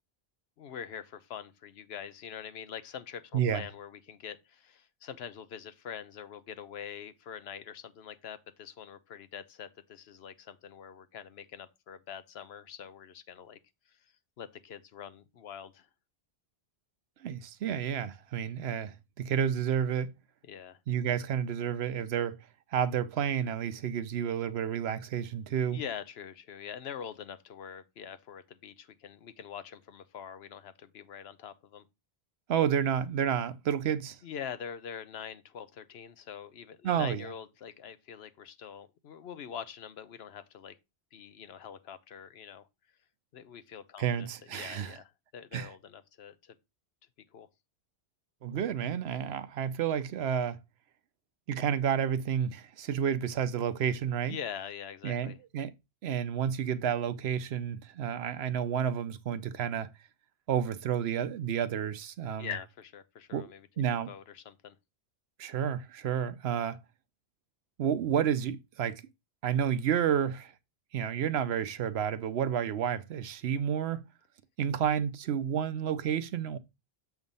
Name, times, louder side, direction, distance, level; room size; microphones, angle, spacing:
voice 1, 0.6-13.6 13.9-14.0 14.4-15.9 20.5-20.8 25.7-31.8 34.2-40.7 41.1-42.7 43.3-46.5 47.3-47.5 54.2-55.4 62.4-63.7 64.1-64.8, left 8 dB, 75° left, 0.9 m, -44 dB
voice 2, 17.2-20.1 20.9-22.4 22.7-25.8 32.5-34.2 36.8-37.3 44.0-45.0 45.5-45.7 48.4-50.6 51.5-54.4 55.0-55.7 56.0-59.9 60.5-62.5 63.3-64.1 65.4-66.8 67.8-69.0 69.4-70.5 70.9-74.0 74.6-76.6, right 8 dB, 75° right, 0.9 m, -30 dB
7.3 x 3.5 x 5.3 m
omnidirectional pair, 1.1 m